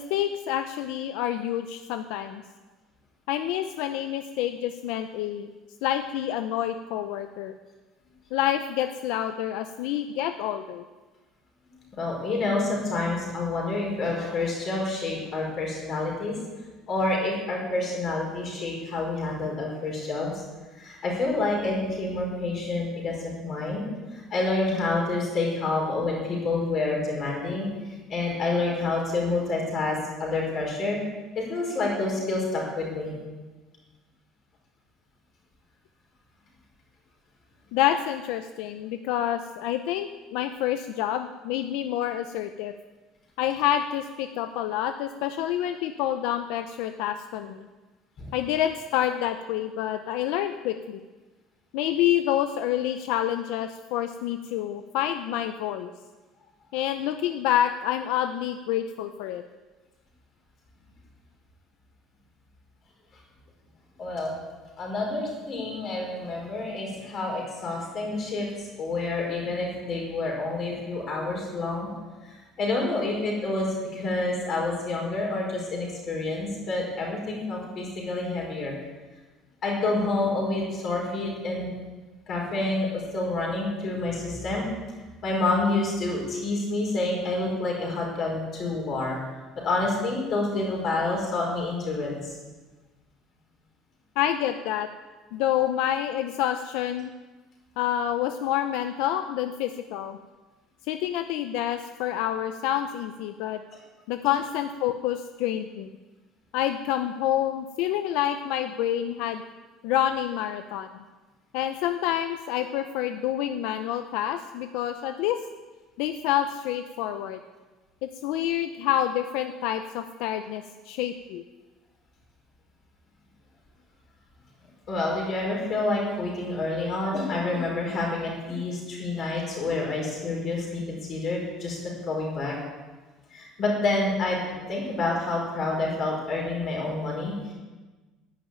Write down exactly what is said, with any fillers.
Mistakes actually are huge sometimes. I miss when a mistake just meant a slightly annoyed coworker. Life gets louder as we get older. Well, you know, sometimes I wonder if our first job shaped our personalities or if our personalities shaped how we handled our first jobs. I feel like I became more patient because of mine. I learned how to stay calm when people were demanding, and I learned how to multitask under pressure. It feels like those skills stuck with me. That's interesting because I think my first job made me more assertive. I had to speak up a lot, especially when people dump extra tasks on me. I didn't start that way, but I learned quickly. Maybe those early challenges forced me to find my voice. And looking back, I'm oddly grateful for it. Well, another thing I remember is how exhausting the shifts were, even if they were only a few hours long. I don't know if it was because I was younger or just inexperienced, but everything felt physically heavier. I'd go home with sore feet and caffeine was still running through my system. My mom used to tease me saying I looked like a hot gun to war. But honestly, those little battles taught me endurance. I get that, though my exhaustion uh, was more mental than physical. Sitting at a desk for hours sounds easy, but the constant focus drained me. I'd come home feeling like my brain had run a marathon. And sometimes I prefer doing manual tasks because at least they felt straightforward. It's weird how different types of tiredness shape you. Well, did you ever feel like quitting early on? I remember having at least three nights where I seriously considered just not going back. But then I think about how proud I felt earning my own money.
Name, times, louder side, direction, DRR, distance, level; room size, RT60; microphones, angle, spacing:
voice 1, 0.0-2.4 3.3-5.5 5.8-7.5 8.3-10.8 37.7-42.7 43.4-47.7 48.3-51.0 51.7-55.9 56.7-59.4 94.2-94.9 95.3-97.1 97.8-100.2 100.9-103.6 104.1-105.9 106.5-109.4 109.8-110.9 111.5-115.4 116.0-117.4 118.0-121.4, left 11 dB, 75° left, 8 dB, 0.7 m, -28 dB
voice 2, 11.9-16.4 16.9-20.4 20.7-27.7 28.1-31.0 31.3-33.1 48.2-48.3 64.0-64.3 64.8-71.9 72.2-78.7 79.6-81.7 82.3-84.7 85.2-89.2 89.6-92.4 124.9-132.5 133.3-137.5, left 2 dB, 35° left, -1 dB, 4.9 m, -28 dB
11.0 x 10.5 x 8.9 m, 1.3 s
cardioid pair, 170°, 0 cm